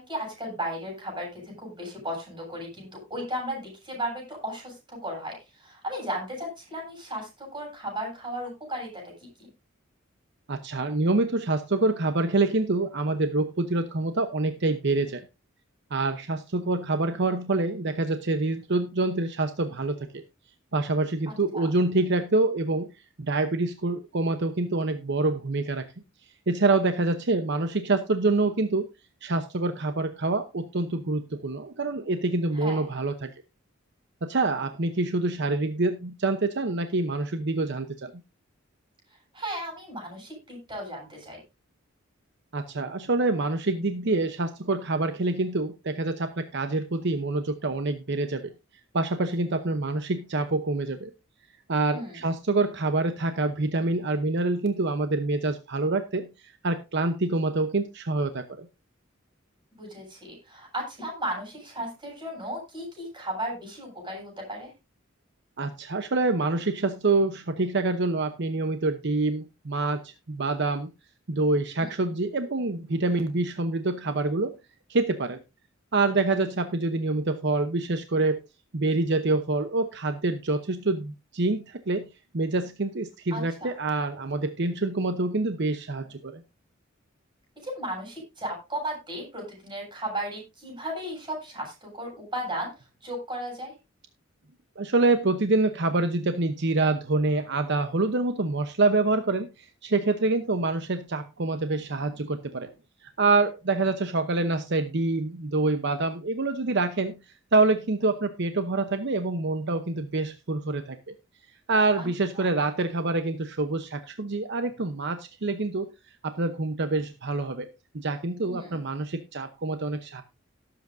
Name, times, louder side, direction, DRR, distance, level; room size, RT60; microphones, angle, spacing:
voice 1, 0.0-9.1 9.4-9.5 21.3-21.7 32.5-32.8 39.3-41.4 51.9-52.2 59.7-64.7 71.8-71.9 83.3-83.7 87.6-93.7 112.0-112.1 112.4-112.5 118.5-118.8, right 1 dB, 25° right, -1 dB, 7.8 m, -35 dB
voice 2, 10.5-15.3 15.9-20.2 20.7-22.9 23.2-25.9 26.5-28.9 29.2-33.3 34.2-38.1 42.5-48.5 48.9-51.1 51.7-58.7 65.6-70.9 71.3-74.5 74.9-75.4 75.9-78.4 78.7-82.1 82.3-86.4 94.8-102.7 103.0-107.2 107.5-111.1 111.7-115.9 116.2-117.7 117.9-120.2, right 2 dB, 60° right, 8 dB, 0.9 m, -26 dB
18.0 x 8.0 x 2.7 m, 0.26 s
head